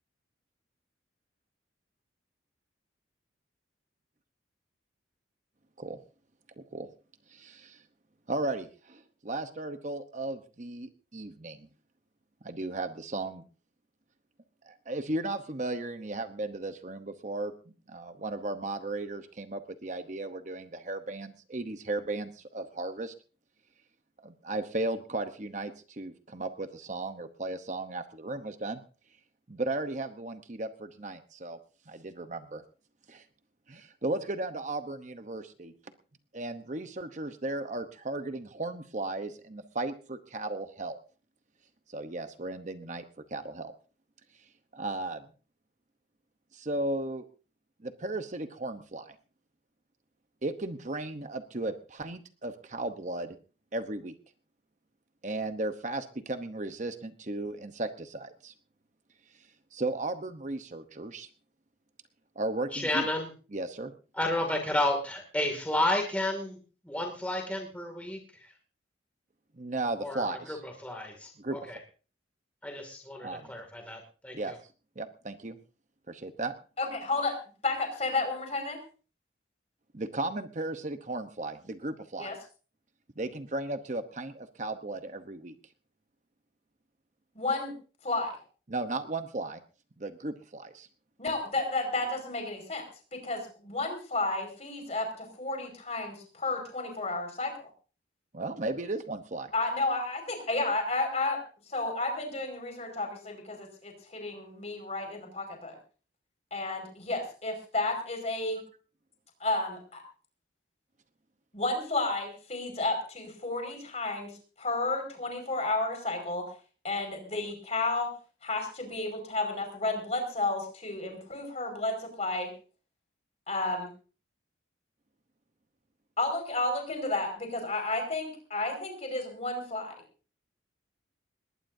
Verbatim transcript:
Cool, cool, cool. Alrighty, last article of the evening. I do have the song. If you're not familiar and you haven't been to this room before, uh, one of our moderators came up with the idea. We're doing the hair bands, eighties hair bands of Harvest. Uh, I've failed quite a few nights to come up with a song or play a song after the room was done, but I already have the one keyed up for tonight, so I did remember. But let's go down to Auburn University. And researchers there are targeting hornflies in the fight for cattle health. So yes, we're ending the night for cattle health. Uh, so the parasitic hornfly, it can drain up to a pint of cow blood every week. And they're fast becoming resistant to insecticides. So Auburn researchers are working. Shannon? To, yes, sir. I don't know if I cut out. A fly can, one fly can per week? No, the or flies. A group of flies. Group okay. Of, I just wanted um, to clarify that. Thank yes. you. Yep, thank you. Appreciate that. Okay, hold up. Back up. Say that one more time then. The common parasitic hornfly, the group of flies, yes. They can drain up to a pint of cow blood every week. One fly? No, not one fly. The group of flies. No, that, that, that doesn't make any sense because one fly feeds up to forty times per twenty-four hour cycle. Well, maybe it is one fly. Uh, no, I think, yeah. I, I, so I've been doing the research, obviously, because it's it's hitting me right in the pocketbook. And yes, if that is a, um, one fly feeds up to forty times per twenty-four hour cycle, and the cow has to be able to have enough red blood cells to improve her blood supply. Um, I'll look. I'll look into that because I, I think I think it is one fly.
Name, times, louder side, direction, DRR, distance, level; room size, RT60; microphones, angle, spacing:
voice 1, 6.6-6.9 7.3-7.8 8.3-11.7 12.4-13.4 14.6-17.5 17.9-23.1 24.2-28.8 29.5-31.6 31.9-32.6 33.1-33.2 33.7-35.7 36.3-41.0 41.9-43.0 43.3-43.7 44.7-45.2 46.5-47.2 47.8-49.2 50.4-53.4 53.7-54.1 55.2-58.5 59.7-61.3 62.4-63.1 63.5-63.9 69.6-70.6 71.4-71.6 73.2-73.5 74.3-74.5 75.0-75.6 76.1-76.5 79.9-82.4 83.2-85.5 88.7-89.6 90.0-90.9 98.3-99.5, right 2 dB, 40° right, 8 dB, 0.9 m, -35 dB
voice 2, 62.7-63.3 64.1-66.6 66.9-68.2 70.0-70.3 70.8-71.8 72.6-74.4, left 1 dB, 5° left, 2 dB, 2.3 m, -31 dB
voice 3, 76.8-77.3 77.6-78.8 82.2-82.3 87.4-87.7 88.0-88.3 91.2-92.8 93.1-97.6 99.5-101.4 101.7-105.8 106.5-108.6 109.4-110.0 111.5-116.4 116.8-118.1 118.4-122.5 123.5-123.9 126.2-129.9, left 2 dB, 35° left, 4 dB, 5.2 m, -32 dB
20.5 x 19.5 x 2.7 m, 0.38 s
head